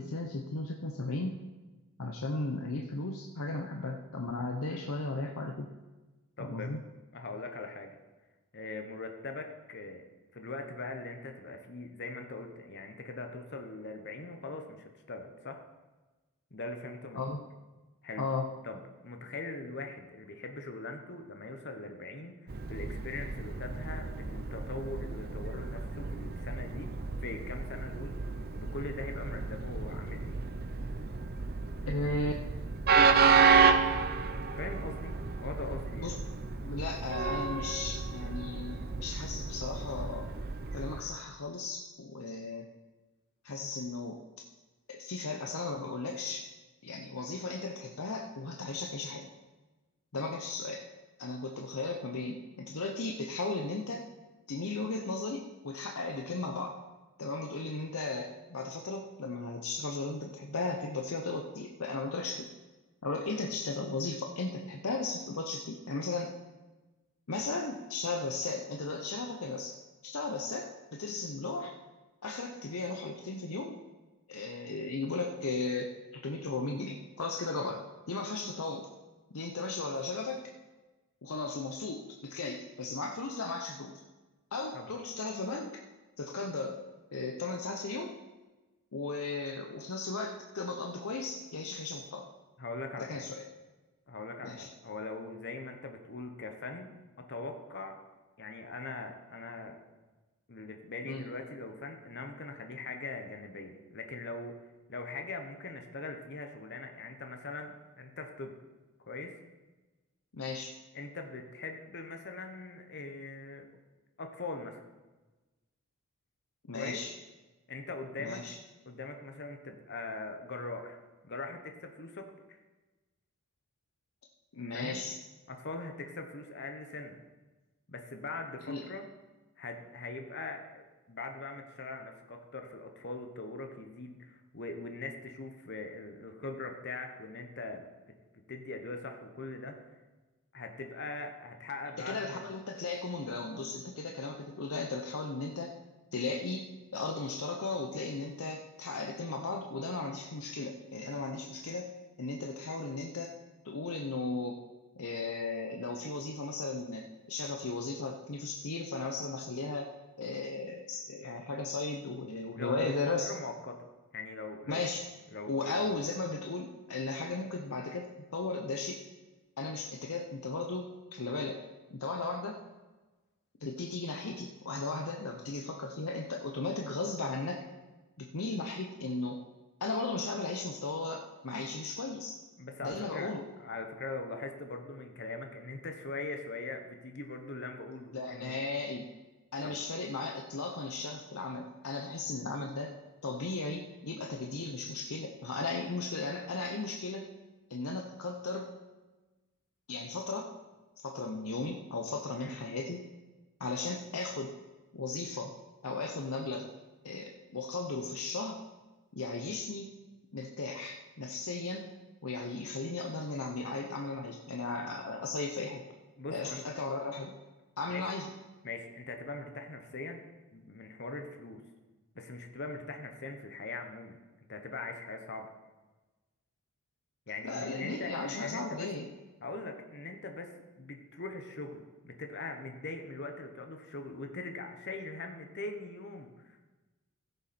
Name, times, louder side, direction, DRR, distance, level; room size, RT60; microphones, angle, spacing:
voice 1, 0.0-1.4 2.0-5.7 6.4-6.8 17.2-17.4 18.2-18.5 31.9-32.3 36.0-36.1 36.6-40.3 40.7-42.7 43.4-44.2 44.9-46.4 46.8-49.3 50.1-50.8 51.2-54.0 54.5-56.7 57.2-62.5 63.0-66.3 67.3-69.7 70.0-71.7 72.2-73.8 74.3-75.9 76.2-77.8 78.1-78.9 79.3-80.4 81.2-83.9 84.5-85.8 86.2-86.8 87.1-88.1 88.9-92.3 93.0-93.4 94.4-94.7 101.0-101.2 110.3-110.7 116.7-117.1 118.2-118.6 124.5-125.2 128.7-128.8 142.0-145.7 146.1-151.9 152.2-153.3 153.6-154.6 155.0-159.9 160.2-163.3 164.7-165.0 165.5-168.1 168.3-169.0 169.6-171.6 171.9-172.6 173.6-177.6 178.2-179.4 179.8-182.3 182.8-183.4 188.1-189.0 189.5-192.9 193.2-197.3 197.7-198.7 199.9-200.5 201.0-203.0 203.6-204.5 204.9-205.5 205.8-206.7 207.0-208.6 209.1-209.9 210.3-211.9 212.2-215.8 216.3-217.3 217.8-218.3 227.4-229.1, left 3 dB, 75° left, 2 dB, 0.8 m, -36 dB
voice 2, 6.4-6.8 7.1-8.0 8.5-10.0 10.3-15.6 16.5-17.3 18.0-18.3 18.6-26.9 27.2-28.2 28.6-30.4 34.5-36.1 77.6-77.8 84.7-85.0 92.6-93.3 94.1-98.0 98.4-99.8 100.5-104.6 104.9-108.6 109.1-109.4 110.9-113.7 114.2-114.8 116.7-117.0 117.7-118.4 118.9-121.0 121.2-122.6 124.7-125.0 125.5-127.2 127.9-129.1 129.6-137.8 138.5-139.8 140.5-142.4 162.6-163.9 164.1-164.9 165.3-165.9 182.6-183.3 183.6-188.6 189.6-189.8 202.4-202.6 216.2-216.6 217.9-218.1 218.6-220.3 220.5-221.6 222.1-224.2 224.5-225.5 227.3-228.9 229.4-236.7, left 3 dB, 50° left, 5 dB, 1.0 m, -41 dB
Train, 22.5-41.0, right 5 dB, 45° right, 0.6 m, -30 dB
15.5 x 6.9 x 4.3 m, 1.2 s
head